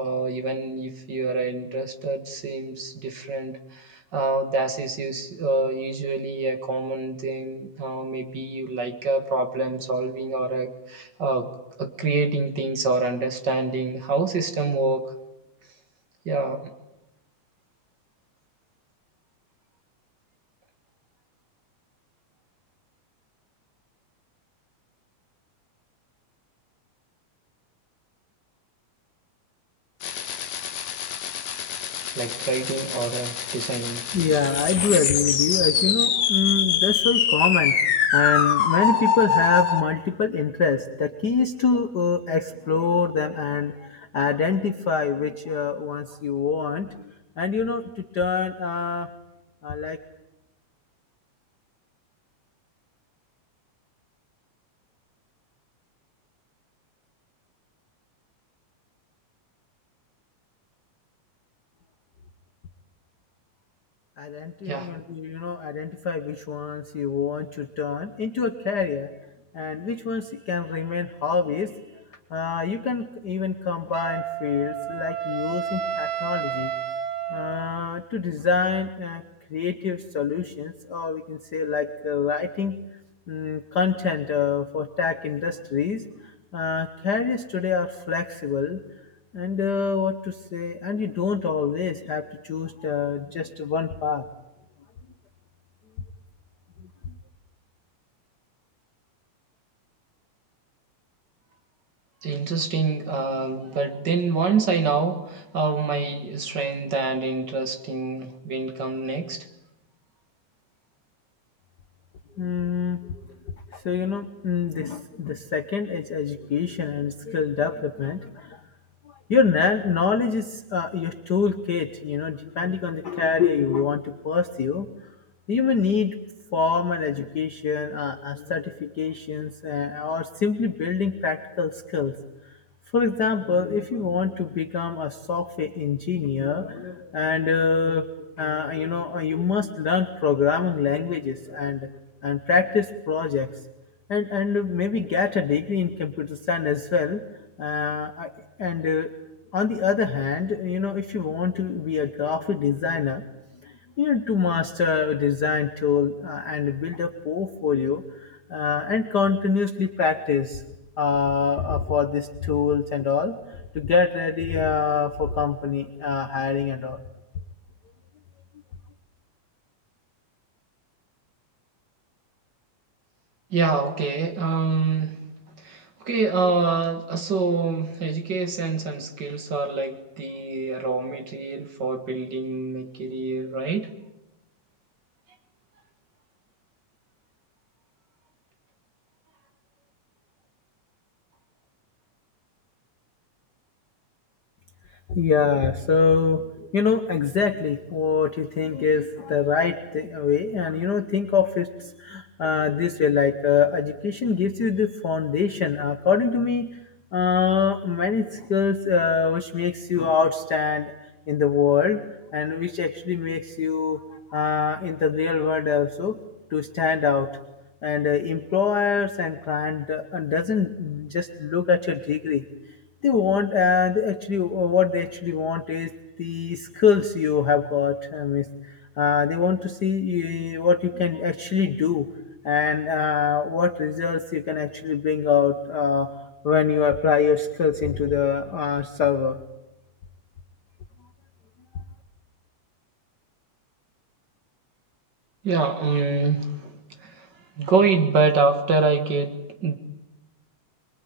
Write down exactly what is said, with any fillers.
uh, even if your interested seems different. Uh, that is us- uh, usually a common thing. Uh, maybe you like a problem solving or a, uh, a creating things or understanding how system work. Yeah. Like writing or uh, designing. Yeah, I do agree with you. As you know, mm, that's so common, and many people have multiple interests. The key is to uh, explore them and identify which uh, ones you want, and you know to turn uh, uh, like Yeah. Identi- you know identify which ones you want to turn into a career and which ones can remain hobbies. Uh, you can even combine fields like using technology uh, to design uh, creative solutions, or we can say like uh, writing mm, content uh, for tech industries. Uh, careers today are flexible, and uh, what to say, and you don't always have to choose uh, just one path. Interesting, uh, but then once I know uh, my strength and interesting when come next. Mm, so you know mm, this the second is education and skill development. Your kno- knowledge is uh, your toolkit. You know, depending on the career you want to pursue, you may need formal education, uh, uh, certifications, uh, or simply building practical skills. For example, if you want to become a software engineer, and uh, uh, you know uh, you must learn programming languages and and practice projects, and and maybe get a degree in computer science as well. Uh, and uh, on the other hand, you know if you want to be a graphic designer, you need to master a design tool uh, and build a portfolio uh, and continuously practice uh, uh, for these tools and all to get ready uh, for company uh, hiring and all. Yeah, okay. Um, okay, uh, so educations and skills are like the raw material for building a career, right? Yeah, so you know exactly what you think is the right th- way, and you know think of it uh, this way: like uh, education gives you the foundation. According to me, uh, many skills uh, which makes you outstand in the world, and which actually makes you uh, in the real world also to stand out. And uh, employers and client uh, doesn't just look at your degree, they want uh, they actually what they actually want is the skills you have got. I mean, uh, they want to see you, what you can actually do, and uh, what results you can actually bring out uh, when you apply your skills into the uh, server. Yeah, um, go it, but after I get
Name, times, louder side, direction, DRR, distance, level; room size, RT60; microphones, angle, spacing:
voice 1, 0.0-11.5 11.8-15.0 16.3-16.7 32.1-34.0 64.7-64.9 102.2-109.5 173.5-175.2 175.6-183.9 245.4-247.3 247.6-249.8, right 3 dB, 40° right, 8 dB, 1.9 m, -26 dB
sound 1, 30.0-39.8, left 8 dB, 65° left, 2.4 m, -24 dB
voice 2, 34.1-37.7 38.1-47.1 47.4-49.1 49.6-50.0 64.2-69.1 69.5-71.7 72.3-76.7 77.3-79.2 79.5-82.7 83.3-86.0 86.5-88.8 89.3-94.2 112.4-113.2 113.7-118.6 119.3-124.9 125.5-126.2 126.5-132.1 132.9-141.9 142.2-143.5 144.1-147.2 147.6-148.3 148.6-149.1 149.5-153.2 153.6-160.6 161.0-167.0 195.1-206.7 207.1-210.9 211.3-212.0 212.3-214.0 214.3-216.2 216.5-217.3 217.8-222.4 223.0-225.9 226.2-228.5 229.0-232.1 232.4-236.1 236.4-239.4, left 6 dB, 85° left, 9 dB, 0.9 m, -24 dB
Wind instrument woodwind instrument, 73.9-77.9, right 10 dB, 60° right, 2.0 m, -30 dB
25.0 x 23.0 x 9.4 m, 0.94 s
omnidirectional pair, 3.4 m